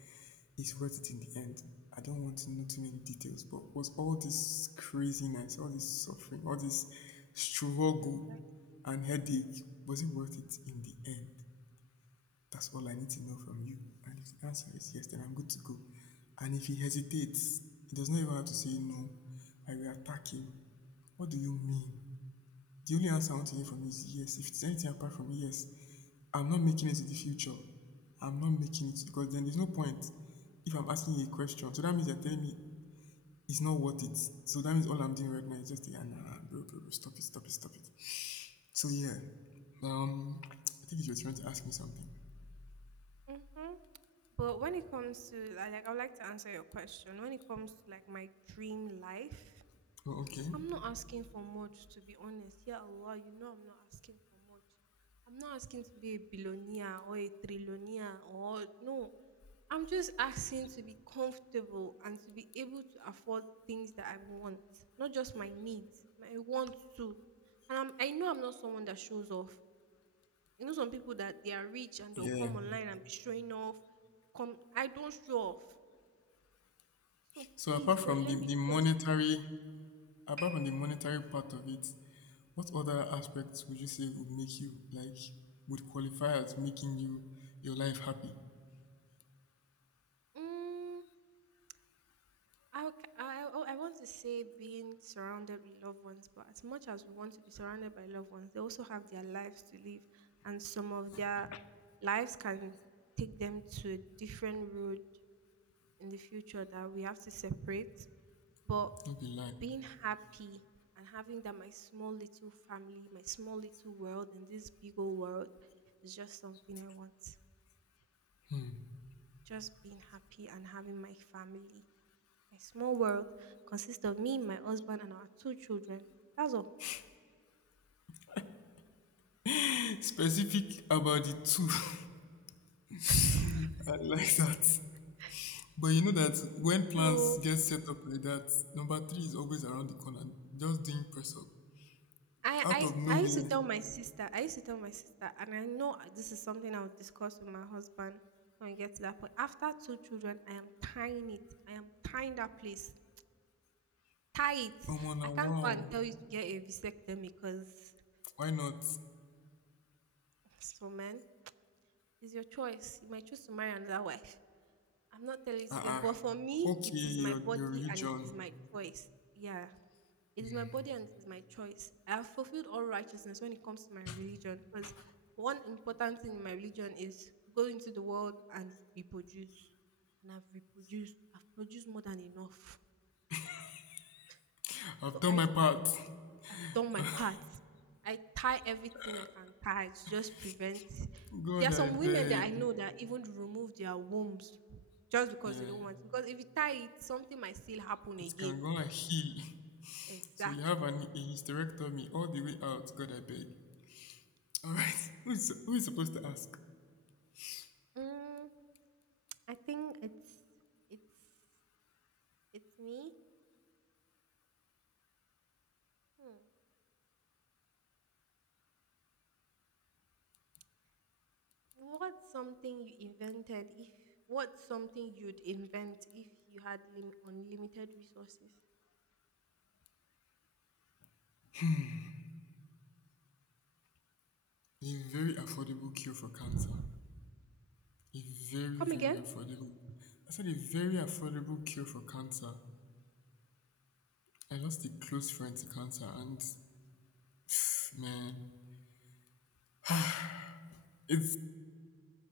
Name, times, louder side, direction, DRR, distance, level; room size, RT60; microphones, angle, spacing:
voice 1, 0.1-1.6 1.9-8.3 8.8-11.3 12.5-13.8 14.1-15.8 16.4-17.6 17.9-19.1 19.7-20.5 21.2-22.0 22.8-25.6 26.3-27.6 28.2-30.1 30.7-32.6 33.5-39.3 39.8-40.5 40.9-42.1 50.1-50.6 72.2-72.6 77.3-79.5 80.3-81.8 82.6-85.3 85.7-87.2 87.6-88.4 109.1-109.5 118.5-118.8 126.8-127.0 128.3-128.5 129.4-132.1 132.9-134.8 135.3-141.5 142.6-143.5 154.9-155.9 158.4-159.0 165.7-166.1 166.6-168.3 170.4-170.7 174.1-174.2 174.8-174.9 183.3-184.3 184.6-186.1 186.4-187.2 189.0-189.3 191.3-192.5 195.5-195.8 198.4-199.5 199.8-203.5 203.9-204.2 204.6-206.5 207.4-207.7 231.5-232.1 234.8-236.8 238.1-239.7 240.3-242.6 244.5-246.5 247.5-248.5 249.8-250.8 251.1-251.4, left 6 dB, 85° left, 13 dB, 0.6 m, -36 dB
voice 2, 43.3-43.8 44.4-49.4 50.5-54.2 54.4-54.6 55.3-59.1 59.7-64.6 65.0-65.9 66.2-67.2 67.7-69.5 70.6-73.8 74.3-75.6 77.4-78.8 90.3-91.0 92.7-100.0 100.4-101.5 102.0-102.7 103.2-105.0 106.0-107.9 108.7-108.9 109.6-110.6 111.0-115.5 116.0-117.3 119.5-121.8 122.6-126.1 126.4-126.7 133.0-133.7 135.2-135.4 137.0-137.4 142.4-148.2 148.6-151.4 151.7-152.9 154.3-155.1 155.4-157.7 160.6-161.2 162.2-164.3 165.1-166.7 167.0-169.0 169.4-169.7 170.4-174.9 175.4-177.3 177.5-179.6 180.2-181.1 181.6-182.8 185.3-185.4 186.5-187.4 188.0-191.3 191.6-194.8 195.1-198.6 200.1-200.6 208.0-208.5 209.5-210.1 212.8-213.1 216.2-216.4 221.8-223.9 224.3-228.5 236.4-237.0 238.8-239.2, right 7 dB, 80° right, 19 dB, 0.4 m, -40 dB
sound 1, 80.3-83.6 83.9-84.2 84.9-85.0, right 1 dB, 40° right, 1.1 m, -53 dB
15.5 x 6.5 x 7.5 m, 2.1 s
head